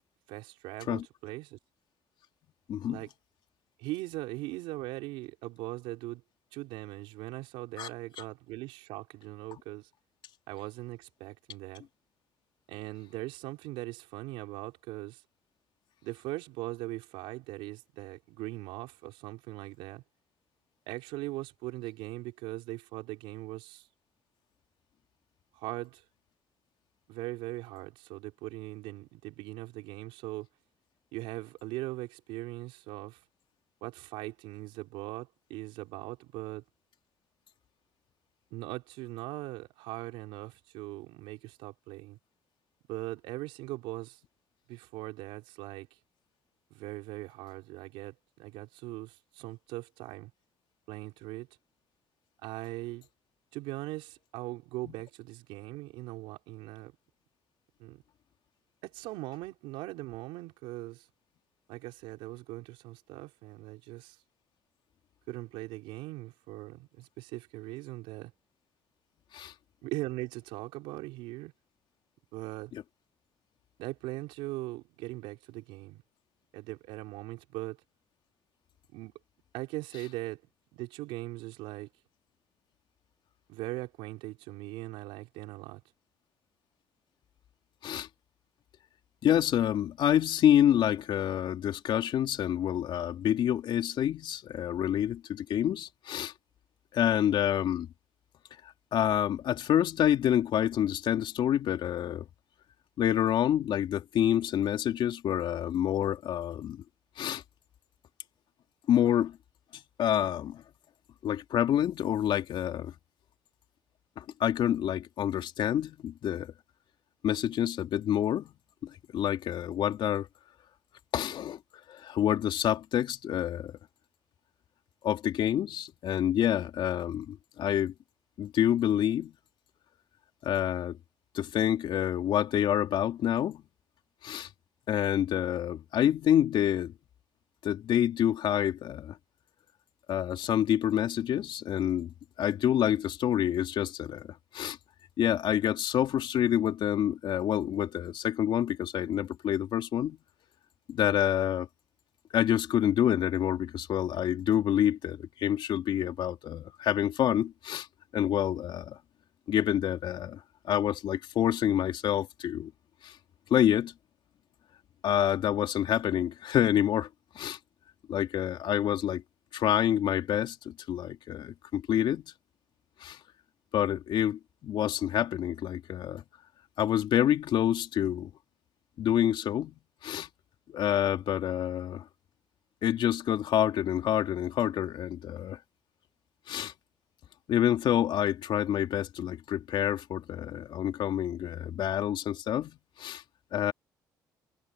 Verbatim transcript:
fast travel Trans- to places. Mhm. Like he's a he's already a boss that do two damage. When I saw that, I got really shocked, you know, because I wasn't expecting that. And there's something that is funny about because the first boss that we fight, that is the Green Moth or something like that, actually was put in the game because they thought the game was hard, very very hard. So they put it in the, the beginning of the game, so you have a little experience of what fighting is about is about, but not to not hard enough to make you stop playing. But every single boss before that's like very very hard. I get I got to s- some tough time playing through it. I To be honest, I'll go back to this game in a whi- in a mm, at some moment, not at the moment, because like I said, I was going through some stuff and I just couldn't play the game for a specific reason that we don't need to talk about it here. But Yep. I plan to getting back to the game at the at a moment. But mm, I can say that the two games is like very acquainted to me, and I like them a lot. Yes, um, I've seen like uh, discussions and well uh, video essays uh, related to the games, and um, um, at first I didn't quite understand the story, but uh, later on, like the themes and messages were uh, more um, more um, like prevalent, or like uh, I could like understand the messages a bit more, like like uh, what are what the subtext uh, of the games. And yeah, um, I do believe uh, to think uh, what they are about now, and uh, I think they, that they do hide uh, uh, some deeper messages, and I do like the story. It's just that uh, yeah, I got so frustrated with them. Uh, well, with the second one because I never played the first one, that uh, I just couldn't do it anymore because well, I do believe that a game should be about uh, having fun, and well, uh, given that uh, I was like forcing myself to play it, uh, that wasn't happening anymore. Like uh, I was like trying my best to like uh, complete it, but it, it wasn't happening. Like uh, I was very close to doing so, uh, but uh, it just got harder and harder and harder. And uh, even though I tried my best to like prepare for the oncoming uh, battles and stuff,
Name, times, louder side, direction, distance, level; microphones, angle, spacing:
voice 1, 0.3-1.6 2.9-3.1 3.8-6.2 6.5-9.9 10.5-11.9 12.7-15.2 16.0-20.0 20.9-23.9 25.5-26.0 27.1-30.5 31.1-33.2 33.8-36.6 38.5-42.2 42.9-44.2 44.7-45.9 46.7-50.3 50.9-51.5 52.4-53.1 53.5-56.9 57.8-58.0 58.8-61.1 61.7-64.2 65.3-68.3 69.8-71.5 72.3-72.7 73.8-76.0 76.5-77.8 78.9-79.1 79.5-80.4 80.7-81.9 83.5-85.8, right 19 dB, 85° right, 5.0 m, -40 dB
voice 2, 2.7-3.0 7.8-7.9 69.3-69.5 72.7-72.8 87.8-88.1 89.2-96.3 96.9-97.9 98.6-102.2 103.0-106.8 107.2-107.4 108.9-109.4 109.7-110.6 111.2-112.9 114.2-116.5 117.2-118.5 118.8-120.3 121.1-121.6 121.9-123.8 125.0-127.9 128.4-129.3 130.4-131.0 131.3-133.6 134.2-134.5 134.9-136.9 137.6-139.2 140.1-144.8 145.2-150.2 150.9-151.7 152.3-157.9 158.1-159.0 159.5-162.7 163.0-163.2 163.5-163.9 165.0-167.1 167.3-167.6 168.1-169.2 169.5-172.2 173.0-173.2 173.7-176.2 176.8-178.3 179.0-179.8 180.0-180.3 180.7-182.0 182.8-185.6 186.5-186.7 187.5-193.2 193.5-193.7, left 10 dB, 65° left, 3.0 m, -27 dB
supercardioid pair, 70°, 9 cm